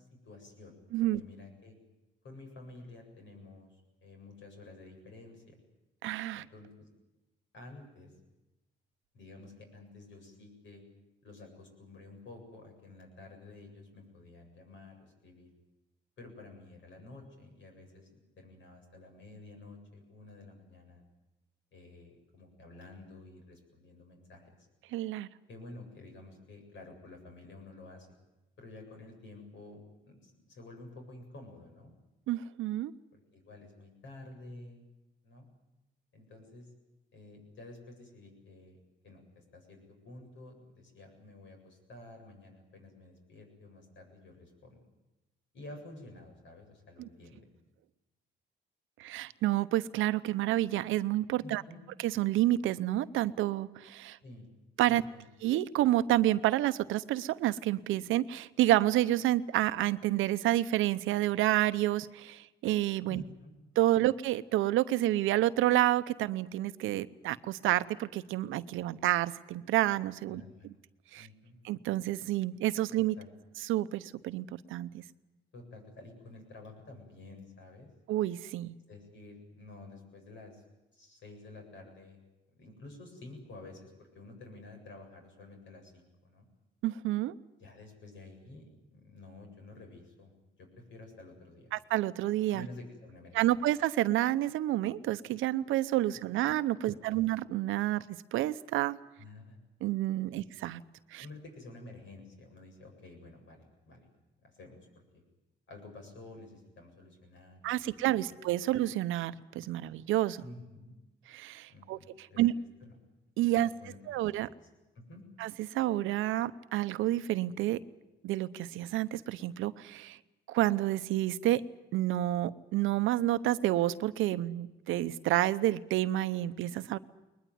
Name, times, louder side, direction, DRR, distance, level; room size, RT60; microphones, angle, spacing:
voice 1, 0.0-1.8 2.2-5.6 6.3-6.9 7.5-8.1 9.1-10.8 11.2-15.5 16.2-21.0 21.7-24.5 25.5-28.1 28.6-31.9 33.1-34.8 35.2-35.5 36.1-36.7 37.1-38.8 39.0-44.8 45.5-47.4 51.4-51.8 54.2-54.5 54.9-55.2 63.1-63.5 64.0-64.1 70.3-70.7 71.1-71.6 73.2-73.3 75.5-77.9 78.9-80.6 80.9-82.2 82.6-86.5 87.6-91.7 92.5-93.6 96.1-96.6 96.8-97.3 99.2-99.6 100.3-100.4 101.2-104.1 104.4-105.2 105.7-107.6 107.9-108.0 110.4-111.0 111.7-112.5 112.8-112.9 113.5-114.4 114.9-115.3, left 2 dB, 70° left, 3 dB, 7.8 m, -51 dB
voice 2, 6.0-6.4 24.9-25.3 32.3-32.9 47.0-47.1 49.0-51.6 52.0-54.2 54.8-55.0 55.4-63.2 63.8-70.4 71.1-71.3 71.6-73.2 73.6-75.0 78.1-78.8 86.8-87.4 91.7-92.7 93.3-99.0 99.8-100.8 101.1-101.2 107.6-110.4 111.3-112.5 113.4-113.7 114.1-114.5 115.4-117.8 118.2-120.2 120.5-121.6 121.9-127.0, right 14 dB, 90° right, 14 dB, 0.8 m, -29 dB
21.0 x 20.5 x 9.5 m, 1.0 s
cardioid pair, 90°, 20 cm